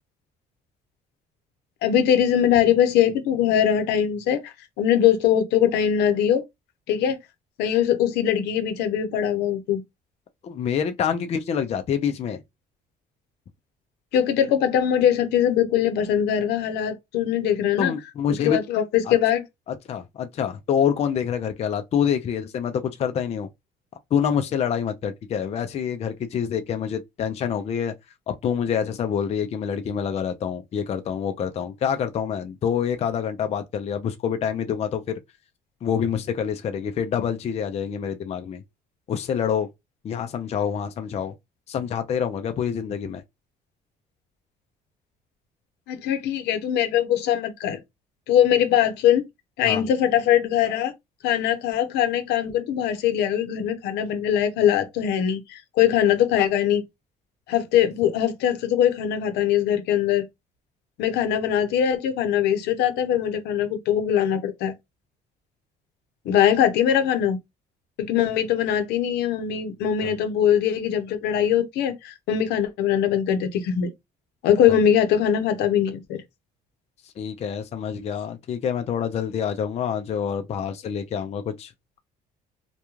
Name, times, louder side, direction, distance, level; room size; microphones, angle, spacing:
voice 1, 1.8-6.4 6.9-7.2 7.6-9.8 14.1-17.9 18.4-19.4 45.9-47.8 48.3-49.2 49.6-50.9 51.2-56.8 57.5-60.3 61.0-64.7 66.3-67.4 68.0-73.9 74.4-76.2, left 10 dB, 85° left, 0.7 m, -21 dB
voice 2, 10.4-12.4 17.8-18.6 19.1-19.2 19.7-23.5 24.1-27.9 28.3-35.2 35.8-38.6 39.1-39.7 40.0-41.3 41.7-43.2 49.7-49.9 70.0-70.1 77.2-81.7, left 8 dB, 40° left, 0.4 m, -26 dB
2.3 x 2.2 x 3.0 m
cardioid pair, 110°, 17 cm